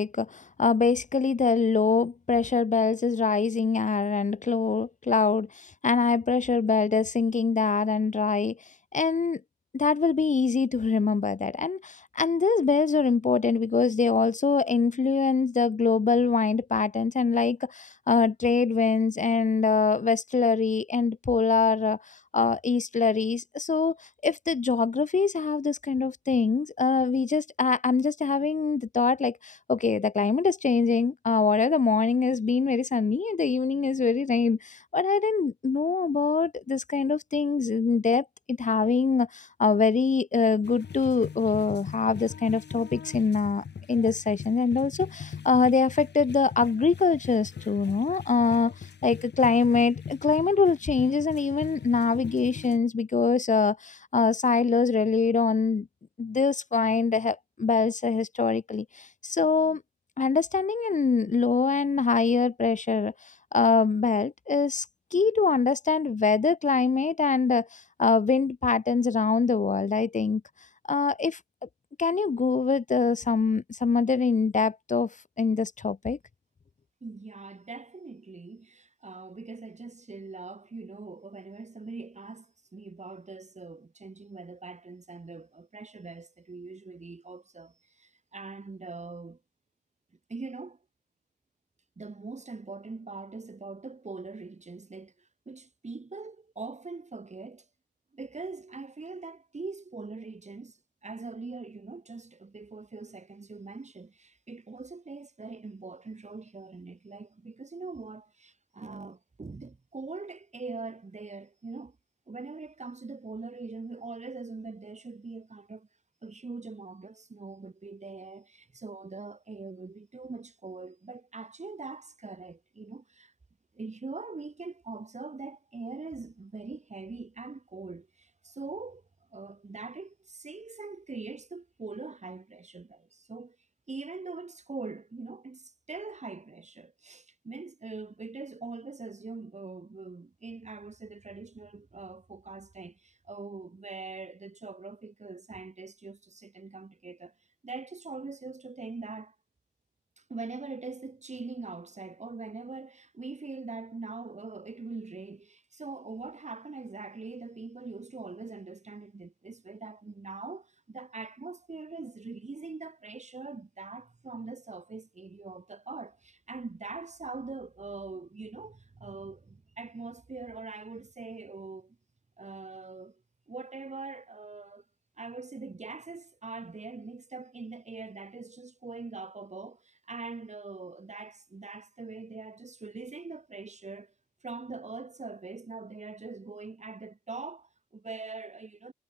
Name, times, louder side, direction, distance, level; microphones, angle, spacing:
voice 1, 0.0-8.6 8.9-9.4 9.7-55.9 56.2-59.8 60.2-64.8 65.1-70.4 70.9-71.4 72.0-76.2, left 5 dB, 45° left, 1.2 m, -24 dB
sound 1, 40.6-52.8, left 7 dB, 65° left, 5.9 m, -41 dB
voice 2, 77.0-89.4 90.3-90.8 92.0-97.7 98.1-100.8 101.0-112.0 112.3-115.9 116.2-123.3 123.7-129.0 129.3-133.6 133.9-147.3 147.6-149.4 150.2-172.0 172.4-173.2 173.5-174.8 175.2-184.1 184.4-188.9, right 3 dB, 40° right, 5.1 m, -42 dB
supercardioid pair, 50°, 19 cm